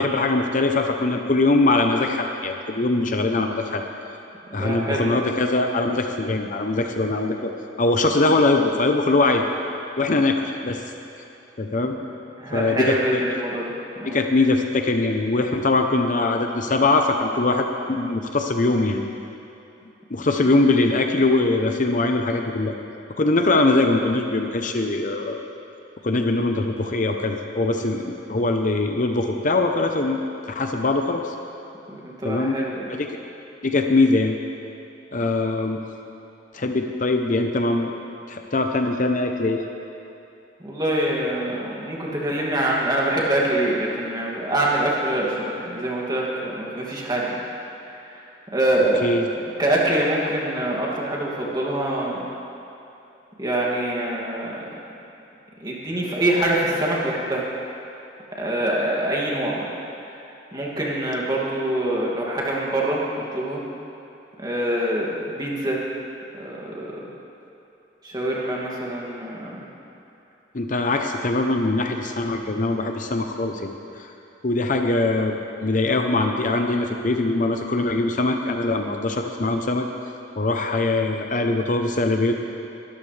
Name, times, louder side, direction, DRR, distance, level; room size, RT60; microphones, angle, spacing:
voice 1, 0.0-3.8 4.5-7.5 7.8-9.5 10.0-10.4 10.6-10.8 11.6-11.9 12.5-13.2 14.0-19.0 20.1-22.7 23.2-25.4 26.0-30.2 30.5-31.4 32.2-32.6 32.9-33.1 33.6-34.4 35.1-35.8 36.5-37.9 38.3-39.6 49.0-49.3 70.5-74.1 74.4-79.9 80.3-82.3, left 2 dB, 45° left, 4 dB, 0.8 m, -22 dB
voice 2, 4.5-5.2 12.4-14.2 31.9-32.9 40.6-47.4 48.5-52.3 53.4-54.6 55.6-57.5 58.4-59.7 60.5-63.0 63.3-63.6 64.4-65.8 66.3-67.0 68.0-69.7, right 1 dB, 20° right, -4 dB, 2.4 m, -25 dB
23.0 x 12.5 x 3.4 m, 2.9 s
head